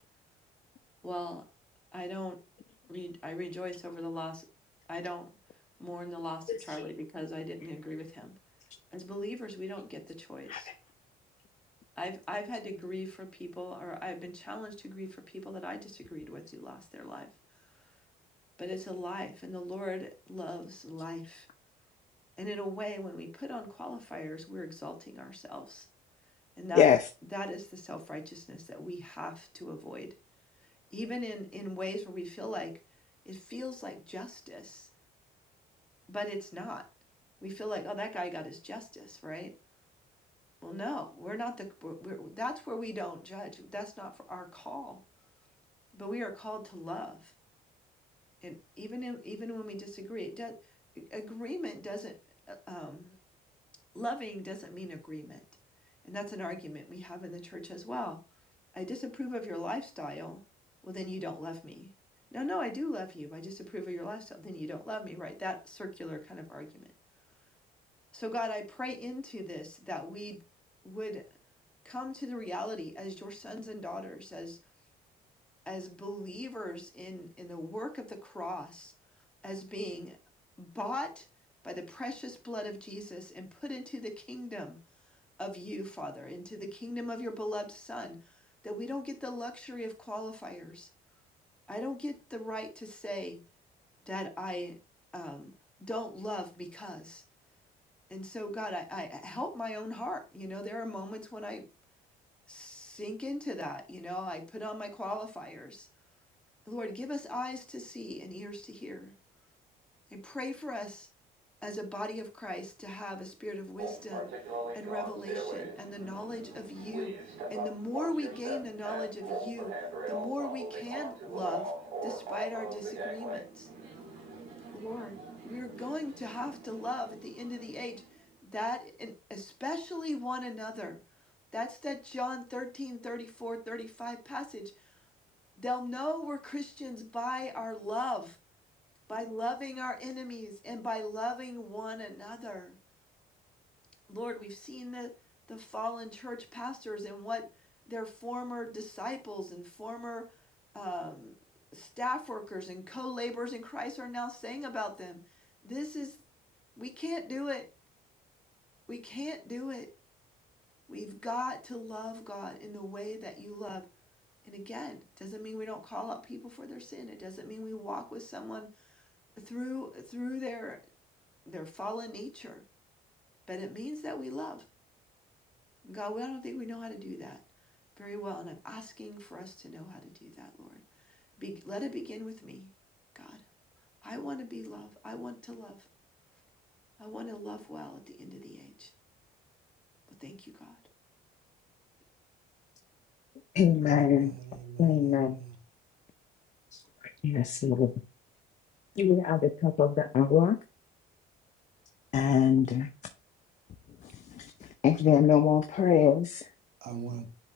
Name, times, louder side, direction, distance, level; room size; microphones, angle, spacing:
voice 1, 1.0-1.4 1.9-2.4 2.9-4.5 4.9-5.3 5.8-8.4 8.9-10.7 12.0-17.3 18.6-21.5 22.4-25.9 26.6-27.0 27.3-30.1 30.9-32.7 33.3-34.9 36.1-36.9 37.4-39.5 40.6-45.0 45.9-47.3 48.4-50.6 51.0-52.1 52.5-53.2 53.9-55.4 56.0-58.2 58.7-60.4 60.8-61.9 62.3-66.9 68.1-70.4 70.8-71.2 71.8-74.6 75.7-78.9 79.4-80.2 80.6-81.3 81.6-84.8 85.4-88.4 88.6-90.9 91.7-93.4 94.1-94.8 95.1-95.5 95.8-97.2 98.1-101.7 102.5-105.9 106.7-109.1 110.1-111.1 111.6-121.7 122.0-123.7 124.7-125.2 125.4-128.0 128.4-131.0 131.5-134.9 135.6-138.4 139.1-142.8 144.1-145.1 145.5-147.5 147.9-150.3 150.7-151.4 151.7-155.2 155.6-156.2 156.8-157.7 158.9-159.9 160.9-163.9 164.4-169.0 169.4-170.8 171.5-172.6 173.5-174.6 175.8-177.4 178.0-180.8 181.1-182.7 183.2-183.4 184.0-185.9 187.0-188.9 190.2-190.8, left 1 dB, 5° left, 1.9 m, -39 dB
voice 2, 26.7-27.1 193.5-194.3 194.8-195.4 196.7-197.9 199.0-200.6 202.1-202.9 204.0-206.5, left 9 dB, 45° left, 0.6 m, -25 dB
sound 1, 113.8-128.1, right 2 dB, 85° right, 2.4 m, -40 dB
voice 3, 193.8-195.6 206.8-207.3, right 7 dB, 65° right, 1.4 m, -41 dB
10.0 x 3.6 x 3.1 m
cardioid pair, 110°, 17 cm